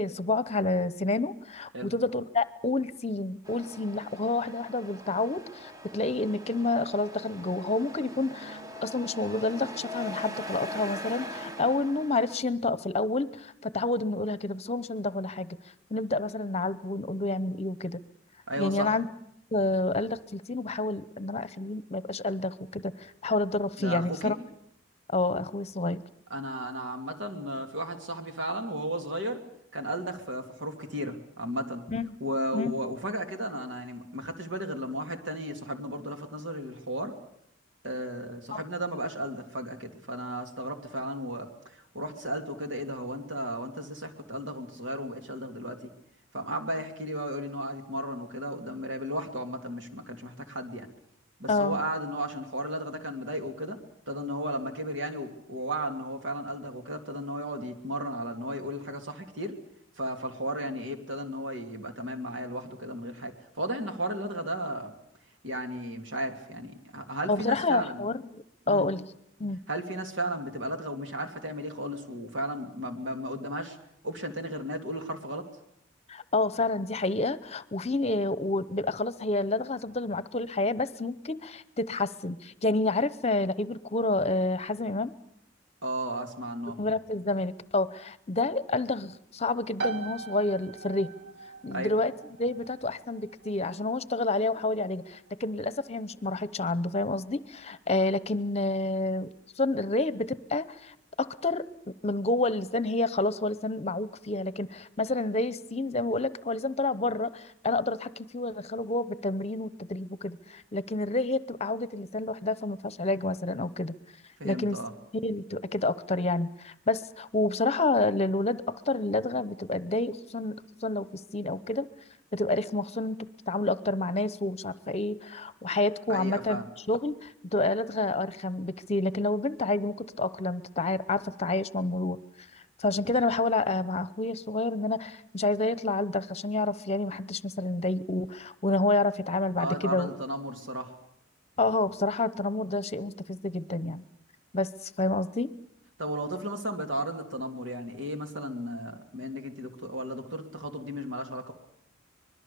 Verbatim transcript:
صباعك على سنانه، حلو. وتفضل تقول لا قول سين قول سين، لا وهو واحده واحده بالتعود بتلاقي ان الكلمه خلاص دخلت جوه. هو ممكن يكون اصلا مش موجوده، انت اكتشفها من حد قراءتها مثلا، او انه ما عرفش ينطق في الاول فتعود انه يقولها كده، بس هو مش هيلدغ ولا حاجه. بنبدا مثلا نعالجه ونقول له يعمل ايه وكده. ايوه يعني انا عندي صح. آه، ألدغ في السين، وبحاول ان انا اخليه ما يبقاش ألدغ وكده، بحاول اتدرب فيه ده يعني اخوكي؟ بصراحه. اه اخوي الصغير. انا انا عامه في واحد صاحبي فعلا وهو صغير كان ألدغ في في حروف كتيره عامه. مم. و- و- مم. وفجاه كده انا انا يعني ما خدتش بالي غير لما واحد تاني صاحبنا برضه لفت نظري للحوار. آه، صاحبنا ده ما بقاش ألدغ فجاه كده، فانا استغربت فعلا و... ورحت سالته كده ايه ده، هو انت هو انت ازاي صحيح كنت ألدغ وانت صغير وما بقتش ألدغ دلوقتي؟ فقعد بقى يحكي لي بقى ويقول لي ان هو قاعد يتمرن وكده قدام مرايه لوحده عامه، مش ما كانش محتاج حد يعني. بس هو اه. قعد ان هو عشان حوار اللدغه ده كان مضايقه وكده، ابتدى ان هو لما كبر يعني و- ووعى ان هو فعلا ألدغ وكده، ابتدى ان هو يقعد يتمرن على ان هو يقول الحاجه صح كتير. ف- فالحوار يعني ايه، ابتدى ان هو يبقى تمام معايا لوحده كده من غير حاجه. فواضح ان حوار اللدغه ده يعني مش عارف يعني ه- هل هو في ناس بصراحه فعلا. حوار. اه مم. قولي. هل في ناس فعلا بتبقى لدغه ومش عارفه تعمل ايه خالص، وفعلا ما, ما, ما قدامهاش اوبشن تاني غير انها تقول الحرف غلط؟ اه فعلا دي حقيقة. وفي وبيبقى خلاص هي اللدغة هتفضل معاك طول الحياة، بس ممكن تتحسن. يعني عارف آه، لعيب الكورة آه، حازم إمام اه اسمع اللي عنه. بيلعب في الزمالك. اه ده ألدغ صعب جدا من هو صغير في الره. ايوه. دلوقتي الره بتاعته احسن بكتير عشان هو اشتغل عليها وحاول يعالجها، لكن للاسف هي مش ما راحتش عنده، فاهم قصدي؟ آه لكن آه خصوصا الره بتبقى اكتر من جوه اللسان، هي خلاص هو لسان معوج فيها. لكن مثلا زي السين زي ما بقول لك هو لسان طالع بره، انا اقدر اتحكم فيه وادخله جوه بالتمرين والتدريب وكده. لكن الره هي بتبقى عوجة اللسان لوحدها، فما فيهاش علاج مثلا او كده. لكن فهمت السين اه. هي اللي بتبقى كده اكتر يعني. بس وبصراحه للولاد اكتر اللدغه بتبقى تضايق، خصوصا خصوصا لو في السين او كده، بتبقى رخمه، خصوصا انتوا بتتعاملوا اكتر مع ناس ومش عارفه ايه، وحياتكم حقيقه عامه فعلا. شغل، بتبقى لدغه ارخم بكتير. لكن لو البنت عادي ممكن تتاقلم، تتعار عارفه تتعايش مع الموضوع. فعشان كده انا بحاول أ- مع اخويا الصغير ان انا مش عايزاه يطلع ألدغ، عشان يعرف يعني ما حدش مثلا يضايقه، وان هو يعرف يتعامل بعد اه اتعرض كده. للتنمر الصراحه. اه هو بصراحه التنمر ده شيء مستفز جدا يعني. بس فاهم قصدي؟ طب ولو طفل مثلا بيتعرض للتنمر يعني ايه مثلا، آه، بما انك انت دكتور ولا دكتورة التخاطب دي مش مالهاش علاقة؟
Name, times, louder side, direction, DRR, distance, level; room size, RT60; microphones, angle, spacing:
voice 1, 0.0-15.6 15.9-18.0 18.6-19.1 19.5-24.4 25.1-26.0 31.9-32.1 32.5-32.7 38.5-38.6 51.5-51.8 67.3-69.1 69.4-69.6 76.1-85.1 86.8-91.1 91.6-92.1 92.4-99.3 99.6-114.0 114.4-114.8 115.1-121.9 122.3-123.2 123.5-132.2 132.5-140.1 141.6-144.0 144.5-145.5, left 2 dB, 35° left, 16 dB, 0.8 m, -29 dB
Truck, 3.5-12.4, equal, 20° right, 1.0 m, -42 dB
voice 2, 18.5-18.9 23.8-24.3 26.3-29.4 29.7-31.8 32.2-37.1 37.8-41.5 41.9-45.8 46.3-50.9 51.4-53.8 54.1-59.5 60.0-64.9 65.4-68.0 68.7-68.9 69.7-73.8 74.0-75.5 85.8-86.8 91.7-91.9 114.4-114.9 126.1-126.7 139.6-140.9 146.0-151.5, right 1 dB, 85° right, 5 dB, 2.9 m, -34 dB
sound 1, 89.8-104.3, right 4 dB, 65° right, 1.5 m, -44 dB
25.0 x 21.0 x 6.9 m, 0.73 s
head